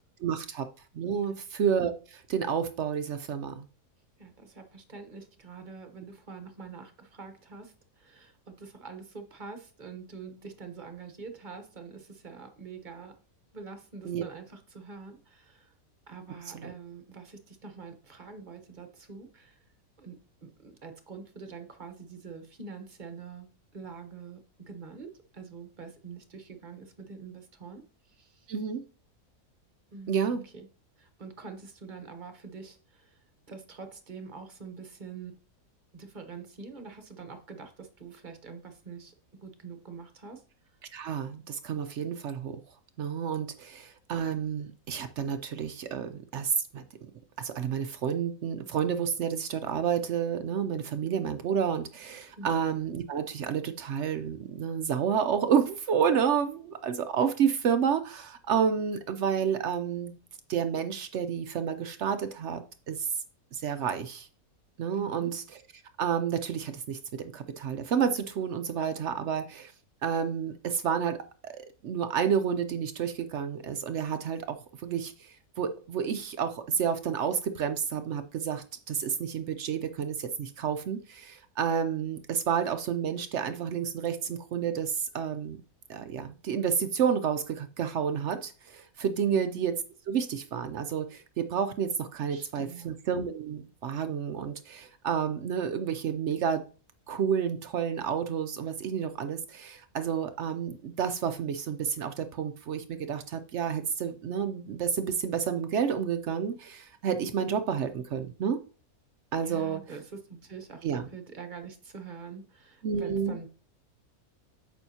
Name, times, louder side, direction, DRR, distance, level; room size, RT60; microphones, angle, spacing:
voice 1, 0.2-0.7 0.9-3.7 14.1-14.2 16.5-16.7 28.5-28.8 30.1-30.4 40.9-42.6 43.0-46.8 47.4-60.1 60.5-63.2 63.5-64.3 64.8-65.4 66.0-69.7 70.0-71.2 71.4-85.6 85.9-89.7 90.1-96.6 97.1-108.6 109.3-109.8 110.8-111.0 112.8-113.4, right 7 dB, 65° right, 9 dB, 0.7 m, -30 dB
voice 2, 4.2-13.2 13.5-15.7 16.1-19.6 20.0-28.5 29.9-30.7 31.0-33.2 33.5-35.4 35.9-39.1 39.4-40.4 52.3-52.6 64.9-65.3 89.2-89.6 92.2-92.9 109.4-113.5, right 5 dB, 35° right, 6 dB, 1.0 m, -45 dB
8.8 x 6.2 x 2.8 m, 0.37 s
omnidirectional pair, 1.6 m